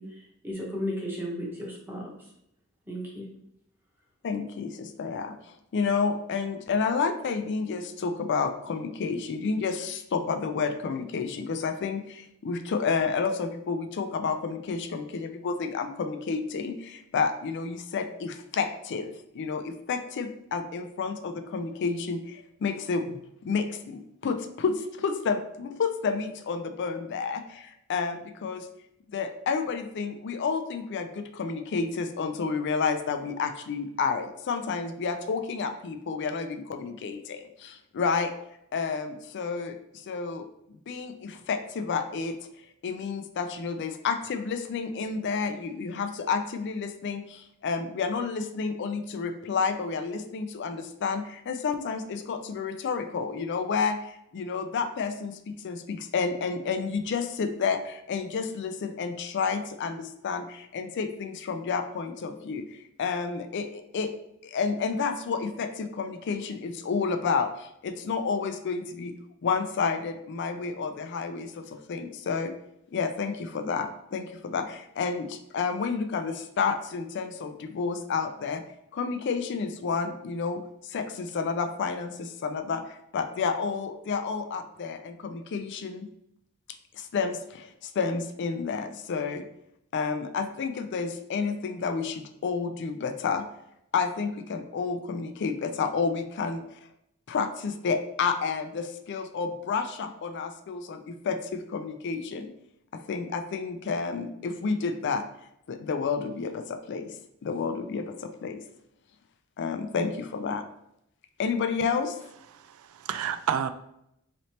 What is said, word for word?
is your communication with your spouse. Thank you. Thank you, Sister Ya. You know, and, and I like that you didn't just talk about communication. You didn't just stop at the word communication, because I think we've to, uh, a lot of people, we talk about communication, communication. People think I'm communicating, but, you know, you said effective. You know, effective and in front of the communication makes it, makes, puts, puts, puts the, puts the meat on the bone there, uh, because that everybody think, we all think we are good communicators until we realize that we actually aren't. Sometimes we are talking at people, we are not even communicating, right? Um, so, so being effective at it, it means that, you know, there's active listening in there. You, you have to actively listening. Um, we are not listening only to reply, but we are listening to understand. And sometimes it's got to be rhetorical, you know, where, you know, that person speaks and speaks and, and, and you just sit there and you just listen and try to understand and take things from their point of view. Um, it, it, and, and that's what effective communication is all about. It's not always going to be one-sided, my way or the highway sort of thing. So, yeah, thank you for that. Thank you for that. And um, when you look at the stats in terms of divorce out there, communication is one, you know, sex is another, finances is another, but they are all they are all up there, and communication stems stems in there. So um, I think if there's anything that we should all do better, I think we can all communicate better, or we can practice the uh, the skills or brush up on our skills on effective communication. I think I think um, if we did that, the, the world would be a better place. The world would be a better place. Um, thank you for that. Anybody else? Uh,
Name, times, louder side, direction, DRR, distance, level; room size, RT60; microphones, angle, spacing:
voice 1, 0.0-2.3 2.9-3.3, equal, 10° right, -2 dB, 1.0 m, -35 dB
voice 2, 4.2-5.3 5.7-28.7 29.1-38.3 38.7-40.5 40.9-42.3 42.8-55.4 55.6-64.1 64.4-69.1 69.4-72.5 72.9-78.6 78.9-86.1 87.0-89.4 89.9-93.4 93.9-96.6 97.3-102.5 102.9-105.2 105.7-107.2 107.4-108.6 109.6-110.6 111.4-112.2, left 5 dB, 55° left, 8 dB, 0.4 m, -30 dB
voice 3, 112.5-113.7, right 8 dB, 80° right, 11 dB, 0.3 m, -30 dB
4.0 x 3.2 x 2.8 m, 0.78 s
head